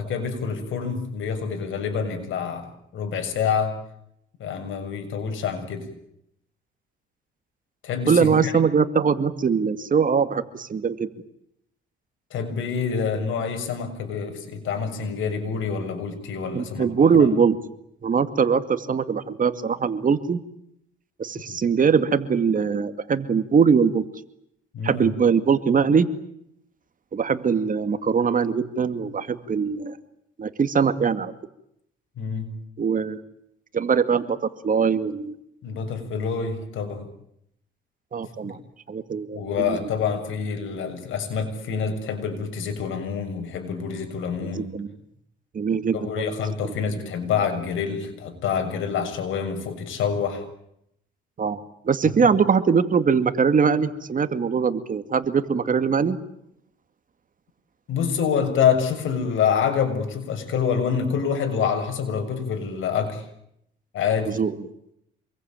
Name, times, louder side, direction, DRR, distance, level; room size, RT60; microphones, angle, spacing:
voice 1, 0.0-3.8 4.4-5.9 7.8-8.5 12.3-16.9 17.2-17.3 21.5-21.6 24.7-25.1 32.2-32.6 35.6-37.0 38.4-38.5 39.3-44.7 45.9-50.4 52.1-52.4 57.9-63.2 63.9-64.4, left 6 dB, 80° left, 6 dB, 7.1 m, -27 dB
voice 2, 8.1-11.1 16.5-17.6 18.0-20.4 21.2-24.0 24.8-26.1 27.1-30.0 30.4-31.3 32.8-33.2 33.7-34.4 34.6-35.4 38.1-38.6 38.9-39.9 44.6-45.0 45.5-46.1 51.4-56.2 64.2-64.5, right 6 dB, 40° right, 11 dB, 2.3 m, -22 dB
27.5 x 22.0 x 9.2 m, 0.76 s
cardioid pair, 90°, 20 cm